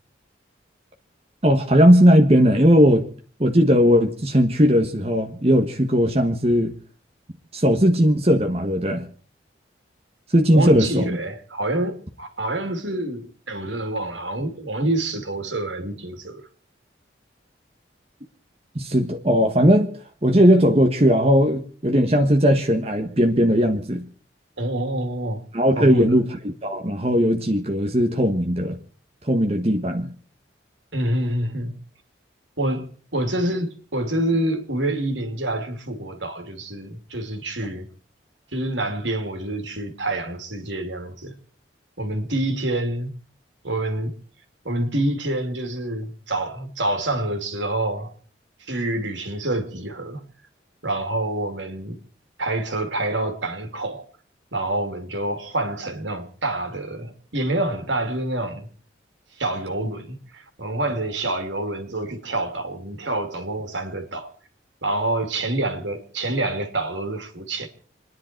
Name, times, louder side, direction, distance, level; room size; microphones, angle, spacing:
voice 1, 1.4-3.0 3.4-6.7 7.5-9.1 10.3-11.1 18.7-19.9 20.2-24.1 25.5-28.8 29.2-30.1, equal, 35° right, 1.4 m, -18 dB
voice 2, 10.5-16.4 24.6-25.5 25.8-26.2 30.9-31.8 32.6-37.9 38.5-41.4 42.0-43.1 43.6-44.1 44.6-48.1 48.7-50.2 50.8-52.0 52.4-54.0 54.5-58.7 59.4-64.3 64.8-67.7, right 1 dB, 80° right, 3.0 m, -27 dB
29.0 x 10.5 x 4.6 m
head